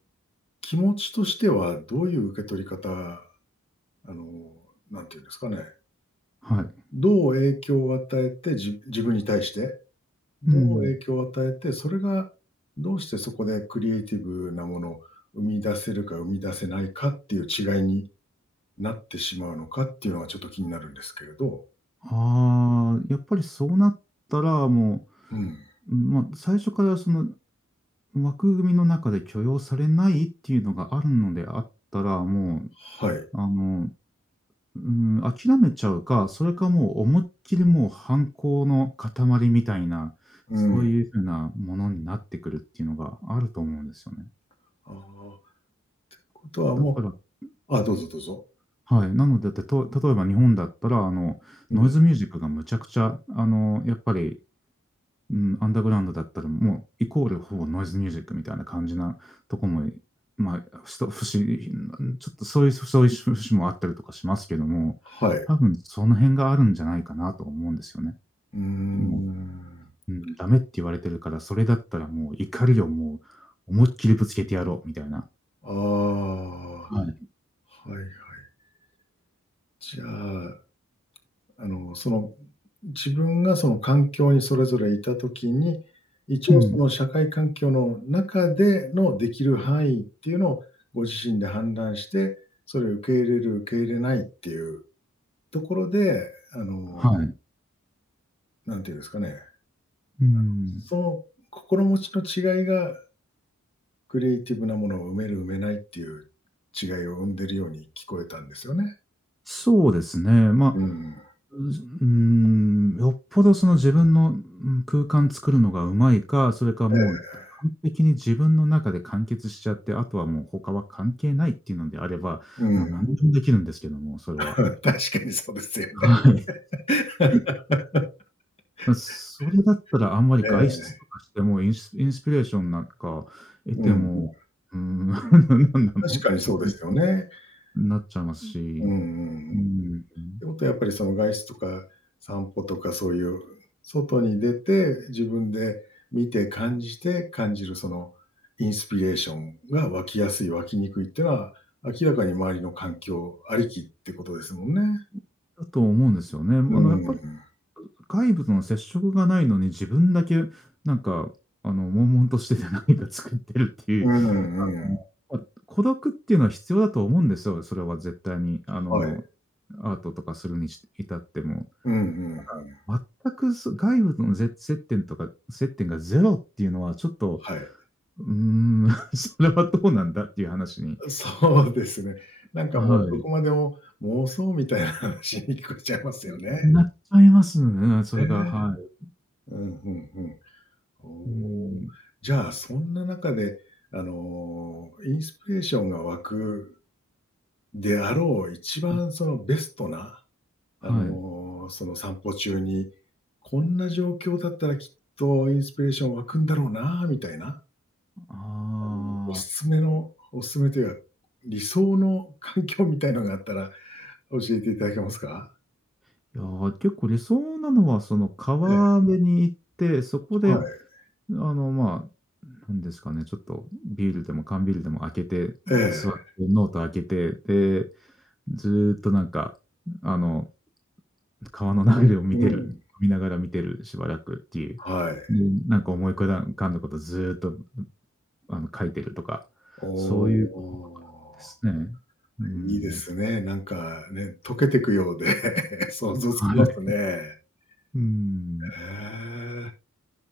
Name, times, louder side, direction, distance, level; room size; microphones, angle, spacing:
voice 1, 0.6-3.2 4.1-4.5 4.9-5.7 6.9-9.7 10.4-12.3 12.8-15.0 15.3-18.0 18.8-21.6 25.3-25.6 32.8-33.3 40.5-40.9 44.9-45.4 46.5-46.9 47.7-48.4 51.7-51.9 65.1-65.5 68.5-69.8 75.6-76.9 77.8-78.4 79.8-80.5 81.6-82.5 82.8-85.8 86.3-90.6 90.9-92.3 92.7-94.8 95.5-97.1 98.7-99.4 100.9-101.2 101.5-103.0 104.1-106.2 106.7-108.9 110.7-111.1 116.9-117.4 122.6-123.0 124.4-126.1 126.9-128.0 128.8-129.2 129.4-129.5 130.4-130.9 133.7-134.3 136.0-137.5 138.8-139.6 140.4-141.8 142.3-143.6 143.8-145.8 146.1-148.1 148.6-151.5 151.8-155.0 156.7-157.4 164.0-164.9 168.9-169.2 171.8-172.7 177.4-177.7 181.0-183.7 184.0-186.7 188.1-188.6 189.5-190.3 191.0-191.8 192.2-193.5 193.9-196.7 197.7-200.2 200.8-202.9 203.5-204.8 205.2-207.6 208.8-210.1 210.3-210.9 211.4-215.4 218.7-218.8 220.4-220.8 225.7-226.2 232.3-232.7 234.8-235.3 239.8-241.5 242.5-247.3 248.6-249.7, left 1 dB, 25° left, 1.5 m, -26 dB
voice 2, 10.5-10.9 22.0-23.9 24.3-25.4 25.9-27.3 28.1-31.6 31.9-32.7 33.3-33.9 34.7-40.4 40.7-44.3 46.7-47.1 47.4-47.5 48.9-54.3 55.3-59.9 60.4-64.9 65.5-68.1 69.0-69.2 70.1-73.4 73.7-75.2 76.9-77.1 86.5-86.8 97.0-97.3 100.2-100.8 109.5-110.8 111.5-117.2 117.5-124.5 125.9-126.4 127.3-127.4 128.9-130.9 131.4-134.3 134.7-136.2 136.6-136.7 137.7-138.9 139.5-140.4 155.6-157.2 157.8-161.3 161.6-164.0 164.8-165.0 165.3-169.1 169.7-170.8 171.1-171.7 172.5-173.0 173.4-177.4 178.2-181.2 182.7-183.2 186.3-189.1 191.2-191.9 200.8-201.2 208.2-209.4 216.3-219.5 219.8-220.6 221.3-222.1 222.4-225.5 225.9-227.8 228.5-229.5 229.9-230.5 231.5-232.7 233.0-234.8 235.3-237.8 238.5-239.4 239.7-240.5 241.4-242.0 242.4-243.0 246.4-246.7 247.9-248.7, equal, ahead, 0.5 m, -23 dB
15.5 x 5.5 x 2.6 m
head